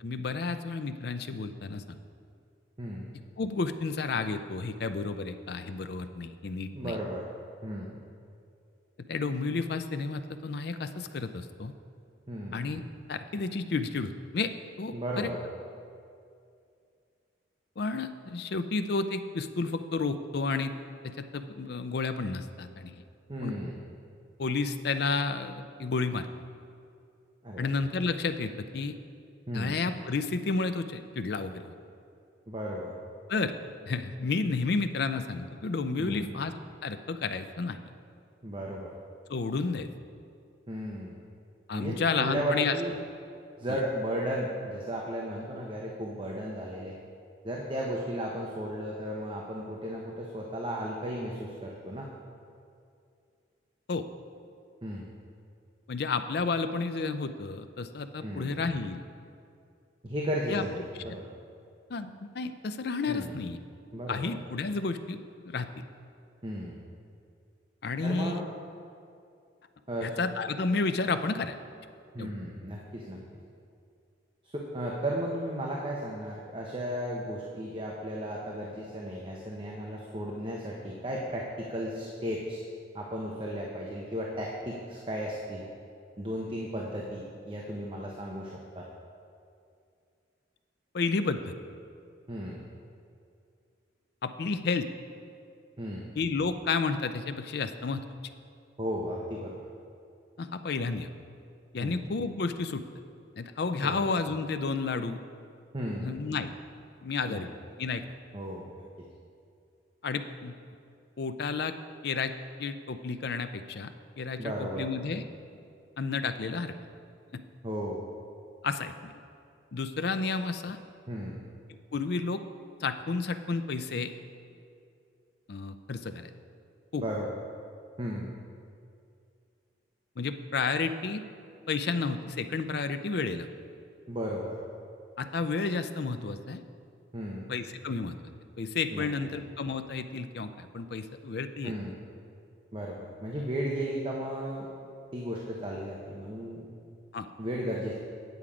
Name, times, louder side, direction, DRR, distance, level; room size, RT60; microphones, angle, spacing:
voice 1, 0.0-2.0 3.4-7.0 9.1-11.7 12.5-12.8 13.1-14.5 14.8-15.3 17.8-20.7 21.0-23.0 23.4-23.5 24.4-26.3 27.6-29.0 29.5-31.7 33.3-33.5 33.9-36.5 36.8-37.8 39.3-39.9 41.7-42.8 43.7-43.8 53.9-54.0 55.9-59.0 60.5-60.6 61.9-63.6 64.1-65.2 65.5-65.7 67.8-68.4 70.0-71.6 72.2-72.3 90.9-91.5 94.2-94.9 96.2-98.0 100.4-101.1 101.7-102.8 103.4-105.2 106.0-106.5 107.0-107.5 107.8-108.0 110.0-110.5 111.2-111.7 112.0-112.3 112.6-113.9 114.2-115.2 116.0-116.7 117.3-117.4 118.6-119.1 119.7-120.8 121.9-122.4 122.8-124.1 125.5-126.3 126.9-127.0 130.2-131.2 131.7-133.5 135.2-136.6 137.5-138.1 138.6-141.7 147.1-147.3, left 4 dB, 60° left, 10 dB, 0.5 m, -31 dB
voice 2, 6.7-7.2 7.6-8.0 12.3-12.6 14.9-15.4 23.3-23.8 27.4-27.7 29.5-29.7 32.5-32.9 36.0-36.4 38.4-38.9 40.7-41.2 41.7-42.9 43.6-46.9 47.4-52.1 54.8-55.1 58.2-58.6 60.0-61.3 63.1-63.3 63.9-64.3 66.4-66.8 68.0-68.5 69.9-70.1 72.1-73.2 74.4-82.6 82.9-85.7 86.2-88.9 92.3-92.6 95.8-96.1 98.8-99.6 101.8-102.0 103.8-104.1 105.7-106.1 107.2-107.4 108.3-108.8 114.4-114.9 117.6-118.0 121.1-121.4 127.0-127.4 128.0-128.3 134.1-134.6 137.1-137.5 138.9-139.1 141.6-142.0 142.7-144.7 145.1-146.7 147.4-147.9, equal, 30° right, -2 dB, 0.7 m, -35 dB
9.3 x 7.2 x 4.9 m, 2.4 s
head